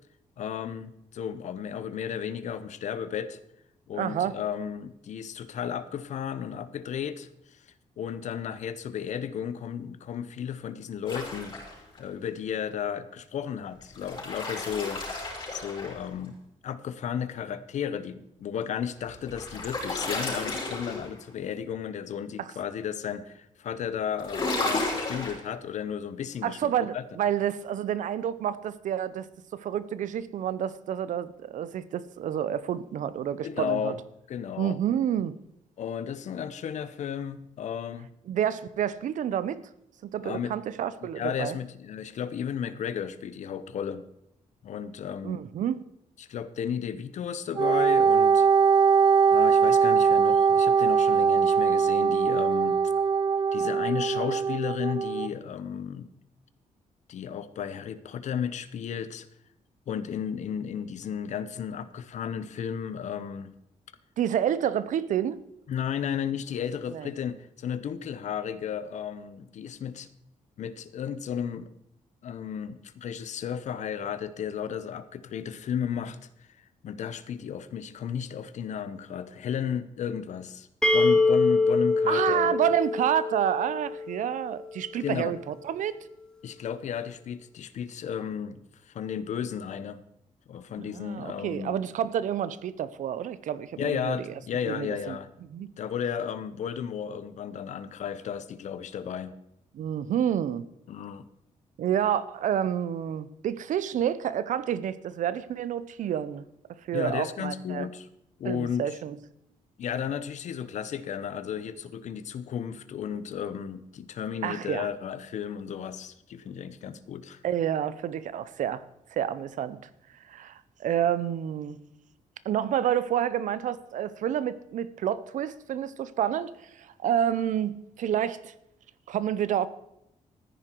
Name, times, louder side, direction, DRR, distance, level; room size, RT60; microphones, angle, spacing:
voice 1, 0.4-3.4 3.9-7.7 8.0-11.6 12.0-15.0 15.5-16.4 16.6-27.0 33.4-34.0 34.3-34.8 35.8-38.1 40.2-40.6 41.1-44.1 44.6-45.4 46.2-48.5 49.3-52.8 53.5-56.1 57.1-59.3 59.9-63.5 65.7-70.1 70.6-71.7 72.2-76.2 76.6-80.7 80.9-82.6 85.0-85.4 86.4-90.0 90.5-91.8 93.8-95.3 95.8-99.3 100.9-101.3 106.9-108.1 108.4-108.9 109.8-117.4, left 8 dB, 60° left, 14 dB, 0.8 m, -34 dB
voice 2, 4.0-4.3 22.4-22.5 26.4-29.3 29.5-34.0 34.6-35.3 38.3-39.6 40.0-41.6 45.2-45.8 64.2-65.4 66.9-67.1 82.1-86.0 90.8-94.3 94.7-95.2 95.5-95.7 99.7-100.7 101.8-106.5 106.9-107.9 108.4-109.2 114.4-114.9 117.4-118.8 119.1-119.8 120.3-121.8 122.4-128.5 129.1-129.7, right 10 dB, 70° right, 16 dB, 0.7 m, -29 dB
sound 1, 11.1-12.0 13.8-16.2 18.9-21.2 24.2-25.4, left 2 dB, 35° left, 5.2 m, -33 dB
Wind instrument woodwind instrument, 47.6-55.3, right 6 dB, 35° right, 0.5 m, -21 dB
sound 2, 80.8-84.5, left 3 dB, 5° left, 1.0 m, -24 dB
14.5 x 9.9 x 4.5 m, 0.80 s
wide cardioid pair, 155°, 13 cm